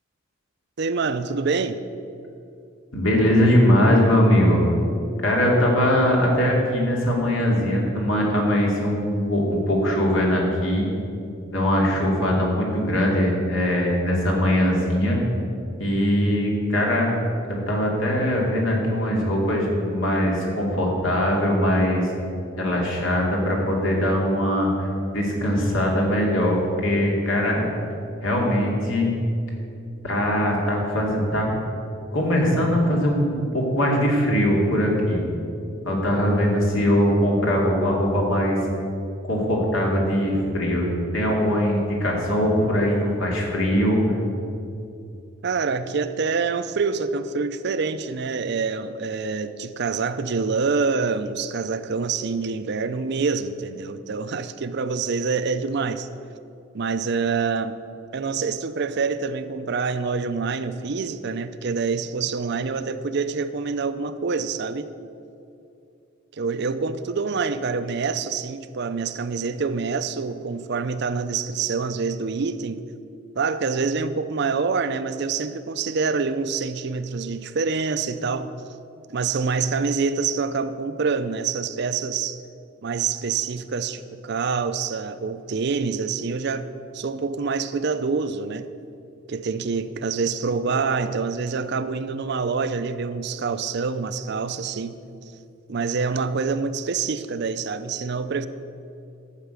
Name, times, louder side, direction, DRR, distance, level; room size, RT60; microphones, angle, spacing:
voice 1, 0.8-1.8 11.9-12.1 45.4-56.1 56.7-57.8 58.1-64.9 66.4-72.8 73.4-78.5 79.1-82.4 82.8-86.7 86.9-88.7 89.3-95.0 95.7-98.5, right 4 dB, 55° right, 12 dB, 0.5 m, -26 dB
voice 2, 2.9-4.7 5.2-10.9 11.5-15.2 15.8-17.1 17.5-22.1 22.6-24.9 25.1-27.7 28.2-29.1 30.0-31.5 32.1-35.2 35.8-38.6 39.2-40.9 41.1-44.0, equal, 80° left, -1 dB, 2.6 m, -21 dB
11.5 x 5.9 x 8.3 m, 2.6 s
head